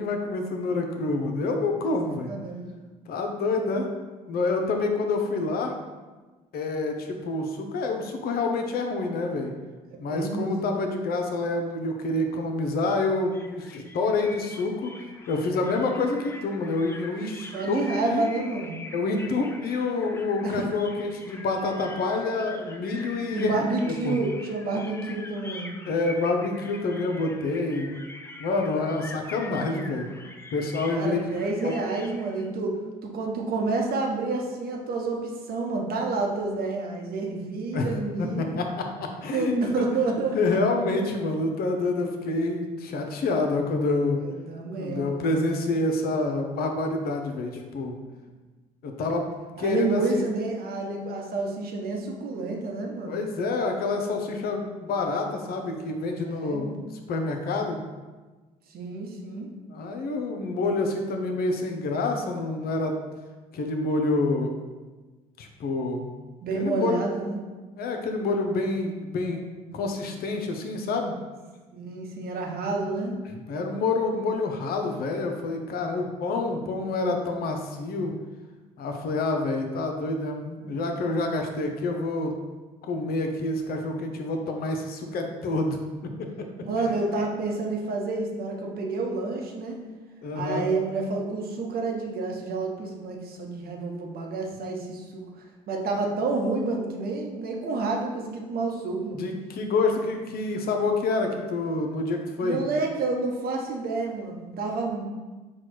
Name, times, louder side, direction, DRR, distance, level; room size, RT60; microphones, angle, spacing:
voice 1, 0.0-2.3 3.1-3.9 4.3-5.7 6.5-9.5 10.0-14.9 15.3-18.2 18.9-23.5 23.9-24.2 25.9-28.0 28.4-30.1 30.5-31.4 31.6-31.7 37.7-37.9 38.2-39.9 40.3-44.2 44.8-47.9 48.8-49.3 49.6-50.3 53.1-56.7 57.1-57.8 59.7-63.0 63.5-64.6 65.4-66.1 66.5-67.1 67.7-71.1 73.5-78.1 78.8-82.3 82.8-86.1 90.2-90.7 99.1-102.6, left 3 dB, 55° left, 3 dB, 0.7 m, -27 dB
voice 2, 2.0-2.7 9.9-10.8 17.5-18.8 20.4-20.7 23.3-25.7 30.9-38.5 39.3-40.4 41.0-41.1 44.2-45.4 49.6-53.2 56.2-56.8 58.7-59.5 66.4-67.4 71.7-73.2 86.6-89.8 90.3-95.2 95.7-99.2 102.4-105.0, right 3 dB, 55° right, 1 dB, 0.9 m, -29 dB
sound 1, 13.3-32.5, left 2 dB, 15° left, 0.4 m, -44 dB
4.3 x 2.3 x 4.5 m, 1.3 s
hypercardioid pair, 60°, 19 cm